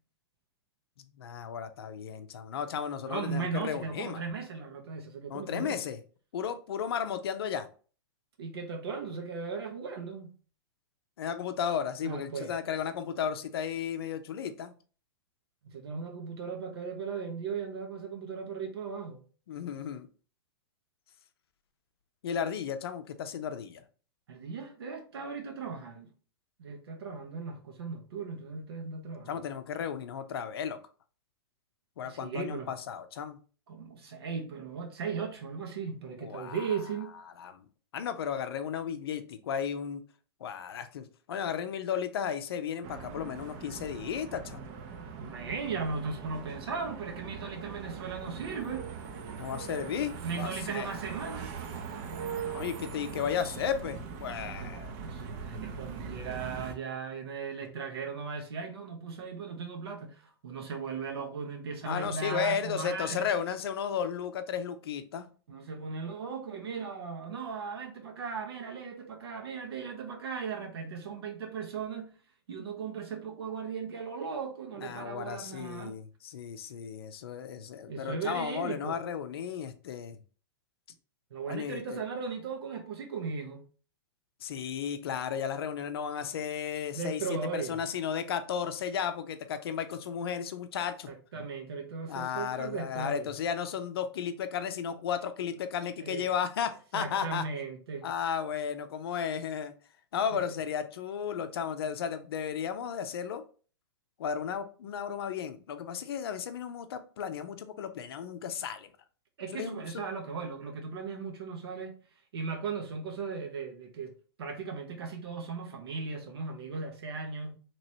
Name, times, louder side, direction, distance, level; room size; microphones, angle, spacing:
voice 1, 1.2-4.2 5.3-6.0 6.3-7.7 11.2-14.7 19.5-20.1 22.2-23.8 29.3-30.8 32.0-33.4 36.2-36.8 37.4-37.6 37.9-40.0 40.4-44.6 49.4-50.9 52.4-54.9 61.8-65.3 74.8-80.2 81.5-82.0 84.4-87.2 87.5-91.1 92.1-97.4 98.0-99.7 100.1-103.4 104.2-108.9 109.5-110.0, left 8 dB, 70° left, 0.5 m, -34 dB
voice 2, 3.0-5.8 8.4-10.3 12.0-12.5 15.6-19.2 24.3-26.1 26.6-29.4 32.0-32.7 33.7-37.1 45.2-48.9 50.2-51.5 54.3-54.7 55.0-63.3 65.5-72.1 72.5-75.9 77.9-79.0 81.3-83.7 86.9-87.8 91.1-93.3 96.0-96.2 96.9-98.1 100.1-100.4 109.4-112.0 112.3-114.1 114.4-117.6, right 5 dB, 75° right, 0.8 m, -37 dB
sound 1, 42.8-56.7, right 6 dB, 40° right, 0.6 m, -41 dB
3.0 x 3.0 x 2.7 m
hypercardioid pair, 120°, 13 cm